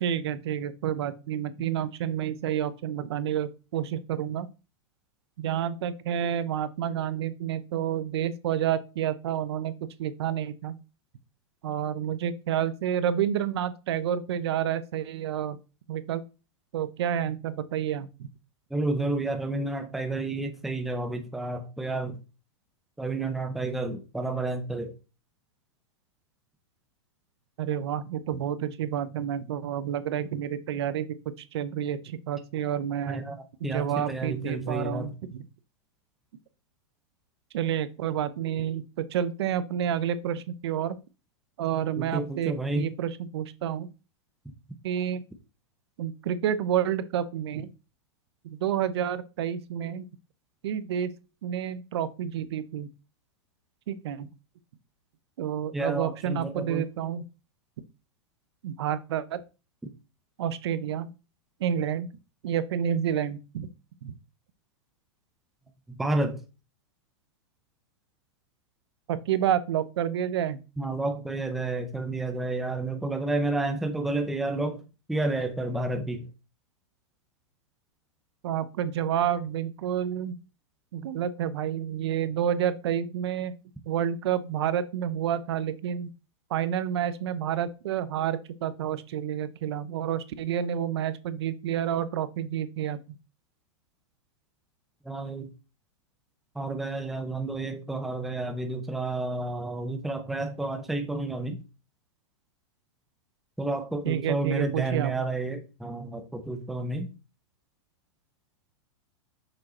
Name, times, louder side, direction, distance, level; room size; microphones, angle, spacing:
voice 1, 0.0-4.5 5.4-9.7 10.0-10.8 11.6-15.6 15.9-16.2 16.7-18.3 27.6-31.2 31.5-33.2 33.6-35.5 37.5-41.0 41.6-43.9 44.8-45.2 46.0-47.7 48.5-50.0 50.6-51.1 51.4-52.9 53.9-54.3 55.4-57.2 58.6-59.4 60.4-61.1 61.6-62.1 62.4-63.7 64.0-64.1 69.1-70.6 78.4-80.4 80.9-83.5 83.9-86.1 86.5-93.0 104.0-105.1, right 9 dB, 60° right, 0.7 m, -29 dB
voice 2, 18.7-22.2 23.0-24.9 33.1-35.1 42.0-42.9 55.7-56.9 65.9-66.4 70.8-74.8 75.1-76.3 95.0-95.5 96.6-101.6 103.6-107.1, right 2 dB, ahead, 0.5 m, -30 dB
6.3 x 5.1 x 4.2 m
supercardioid pair, 170°, 16 cm